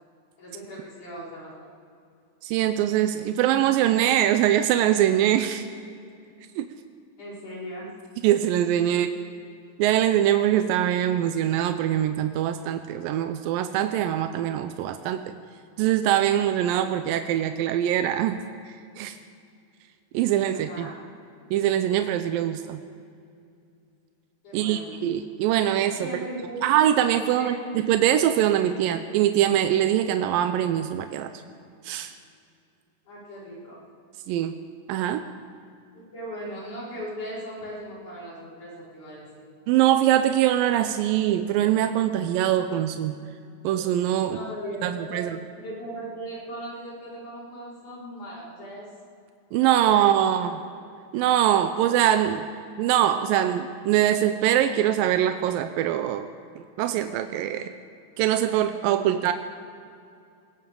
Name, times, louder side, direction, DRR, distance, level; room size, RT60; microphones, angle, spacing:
voice 1, 0.4-1.7 7.2-7.9 8.9-9.2 20.5-21.0 24.4-25.0 26.0-26.7 27.3-27.7 33.1-33.8 35.9-39.5 44.2-45.2 45.6-48.9 49.6-50.5, equal, 60° left, -7 dB, 6.5 m, -38 dB
voice 2, 2.4-5.7 6.6-6.7 8.2-9.1 9.8-15.3 15.8-18.5 19.0-19.2 20.1-20.9 21.5-22.8 24.5-26.1 26.6-31.3 31.8-32.1 34.3-34.5 34.9-35.2 39.7-43.1 43.6-44.4 44.8-45.4 49.5-50.6 51.1-52.5 52.8-56.3 56.6-57.7 58.2-59.3, right 11 dB, 90° right, 8 dB, 2.4 m, -23 dB
20.0 x 18.5 x 3.8 m, 2.4 s
omnidirectional pair, 4.0 m